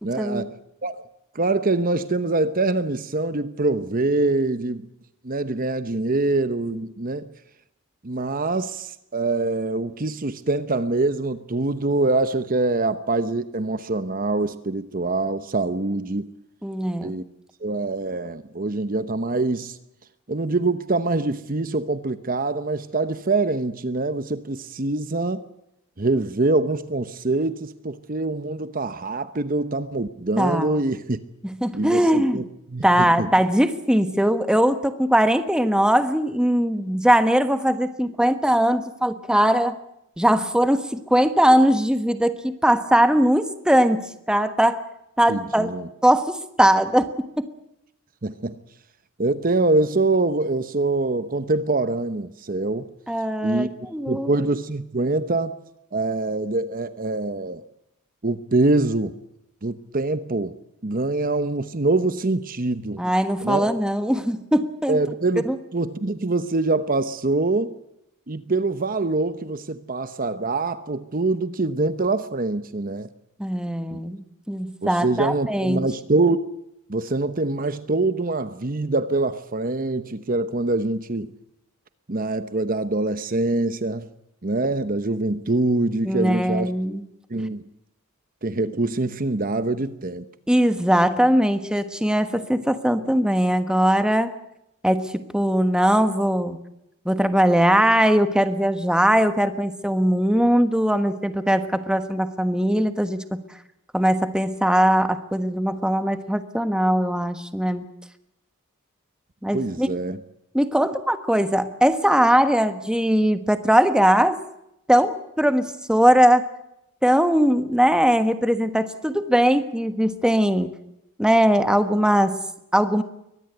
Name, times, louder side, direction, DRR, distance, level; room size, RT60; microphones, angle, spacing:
voice 1, 0.0-1.0 1.3-4.8 5.2-7.3 8.0-16.3 17.0-17.2 17.6-19.8 20.3-25.4 26.0-31.2 31.7-32.4 32.7-33.3 45.3-45.9 48.2-48.6 49.2-52.9 53.4-53.7 54.1-55.6 55.9-57.6 58.2-59.1 59.6-60.5 60.8-63.0 63.4-63.7 64.9-67.7 68.3-73.1 73.9-74.0 74.8-76.4 76.9-81.3 82.1-84.1 84.4-86.7 87.3-87.6 88.4-90.3 109.5-110.2, right 2 dB, 40° right, 12 dB, 0.9 m, -24 dB
voice 2, 16.6-17.1 30.4-30.8 31.4-32.4 32.8-39.7 40.2-44.8 45.2-45.7 46.0-47.1 53.1-54.5 63.0-65.0 65.4-65.6 73.4-74.2 74.5-75.9 86.0-87.0 90.5-94.3 94.8-96.6 97.0-103.4 103.9-107.8 109.4-109.9 110.5-114.4 114.9-116.4 117.0-120.7 121.2-122.4 122.7-123.0, equal, 5° right, 9 dB, 1.3 m, -20 dB
23.0 x 19.5 x 8.0 m, 0.84 s
head